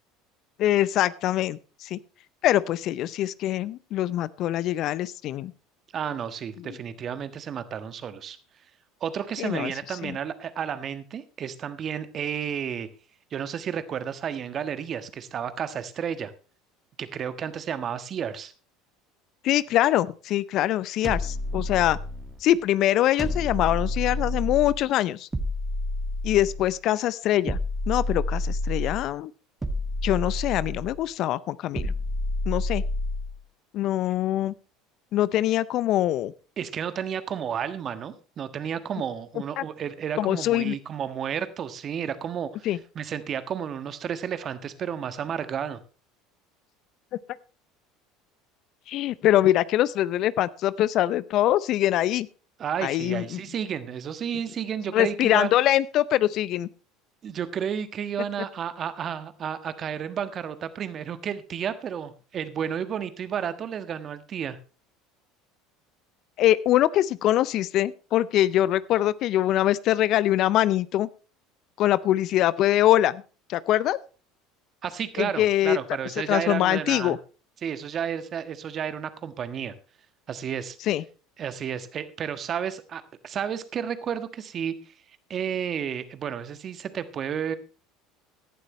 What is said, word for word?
Exactamente, sí. Pero pues ellos sí es que los mató la llegada del streaming. Ah, no, sí, definitivamente se mataron solos. Otro que se Sí, me no, viene eso también sí. a la, a la mente es también, eh, yo no sé si recuerdas ahí en Galerías que estaba Casa Estrella, que creo que antes se llamaba Sears. Sí, claro, sí, claro, Sears. O sea, sí, primero ellos se llamaron Sears hace muchos años y después Casa Estrella. No, pero Casa Estrella, yo no sé, a mí no me gustaba Juan Camilo. No sé, no, no tenía como, Es que no tenía como alma, ¿no? No tenía como uno, u- e- era como como su, muy il- como muerto, sí, era como, sí, me sentía como en unos tres elefantes, pero más amargado. pero mira que los tres elefantes, a pesar de todo, siguen ahí, Ay, sí, ahí ahí sí mm, siguen, eso sí siguen. Yo creí que iba, respirando lento, pero siguen. yo creí que iban a, a, a, a, a a caer en bancarrota primero que el tía, pero el bueno y bonito y barato les ganó al tía. Eh, uno que sí conociste, porque yo recuerdo que yo una vez te regalé una manito con la publicidad fue de Hola, ¿te acuerdas? Ah, sí, El claro, que claro, pero tra- eso se ya era transformaba lo en de nada. Tigo. Sí, eso ya es, eso ya era una compañía. Así es, Sí, así es. Eh, pero sabes, Ah, ¿sabes qué recuerdo que sí? Eh, bueno, ese sí se te puede.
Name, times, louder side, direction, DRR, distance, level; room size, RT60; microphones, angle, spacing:
voice 1, 0.6-2.0 2.4-5.5 9.4-9.7 10.0-10.2 19.4-22.0 22.4-25.3 26.2-27.6 27.9-29.3 30.0-31.9 32.5-32.8 33.7-34.5 35.1-36.3 39.6-39.7 40.2-40.8 42.7-42.8 48.9-52.3 52.8-53.4 54.9-56.7 66.4-71.1 71.8-73.2 73.5-74.0 75.2-75.8 76.3-77.2 80.9-81.0, left 13 dB, 55° left, 19 dB, 0.5 m, -23 dB
voice 2, 5.9-8.4 9.0-12.9 13.3-16.3 17.0-18.5 36.6-42.7 42.9-45.8 52.6-55.5 57.2-64.6 74.8-77.2 77.6-79.7 80.3-80.8 81.4-84.9 85.3-87.6, right 8 dB, 40° right, 12 dB, 1.4 m, -32 dB
sound 1, 21.0-22.4 23.2-24.8 25.3-26.7 27.5-29.1 29.6-31.0 31.8-33.4, left 1 dB, 15° right, 1.8 m, -29 dB
17.0 x 11.5 x 3.1 m, 0.35 s
hypercardioid pair, 70°, 0 cm